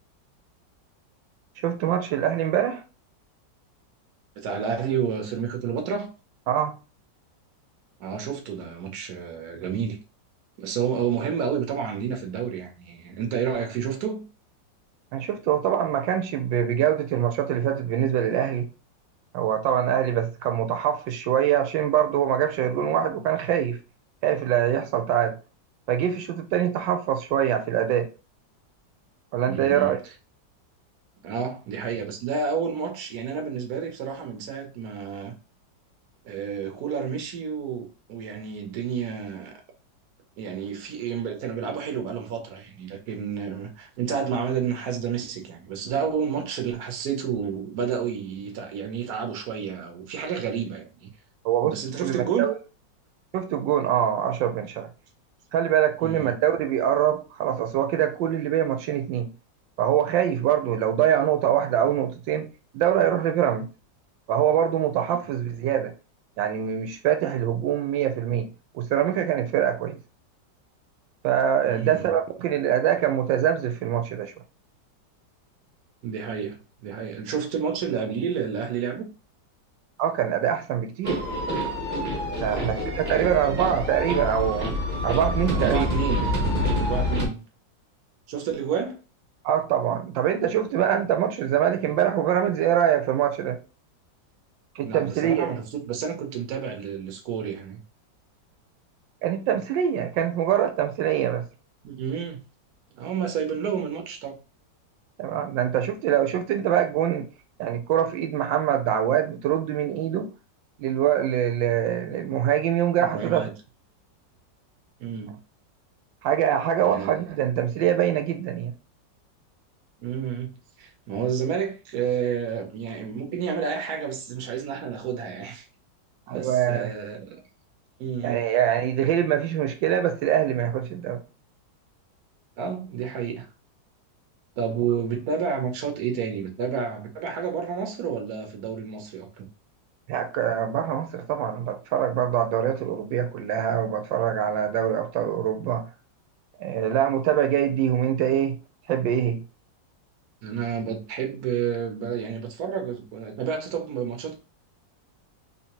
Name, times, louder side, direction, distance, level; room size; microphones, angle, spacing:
voice 1, 1.6-2.8 6.5-6.8 15.1-18.7 19.3-23.8 24.2-25.4 25.9-28.1 29.3-30.0 51.4-51.8 52.0-52.6 53.3-54.9 55.5-59.3 59.8-62.5 62.7-63.7 64.3-65.9 66.4-68.5 68.7-70.0 71.2-74.3 80.0-81.2 82.4-84.7 85.0-85.9 89.4-93.6 94.8-95.5 99.2-101.4 105.2-107.3 107.6-110.3 110.8-113.5 116.2-118.7 126.3-126.9 128.2-131.2 140.1-145.9 146.6-148.6 148.9-149.4, right 10 dB, 85° right, 1.3 m, -24 dB
voice 2, 4.4-6.1 8.0-10.0 10.6-14.3 29.5-30.0 31.2-35.3 36.2-39.6 40.4-51.1 51.6-52.5 56.0-56.3 71.6-72.1 76.0-79.1 82.4-82.7 83.1-83.6 85.5-86.4 86.8-87.4 88.3-89.0 94.8-97.8 101.8-102.4 103.0-104.4 113.0-113.5 115.0-115.4 116.8-117.2 120.0-125.6 126.3-127.4 128.0-128.5 132.6-133.5 134.6-139.5 150.4-154.3, right 7 dB, 65° right, 1.2 m, -30 dB
sound 1, 81.0-87.3, left 1 dB, 30° right, 0.9 m, -27 dB
3.6 x 2.7 x 2.9 m
omnidirectional pair, 2.0 m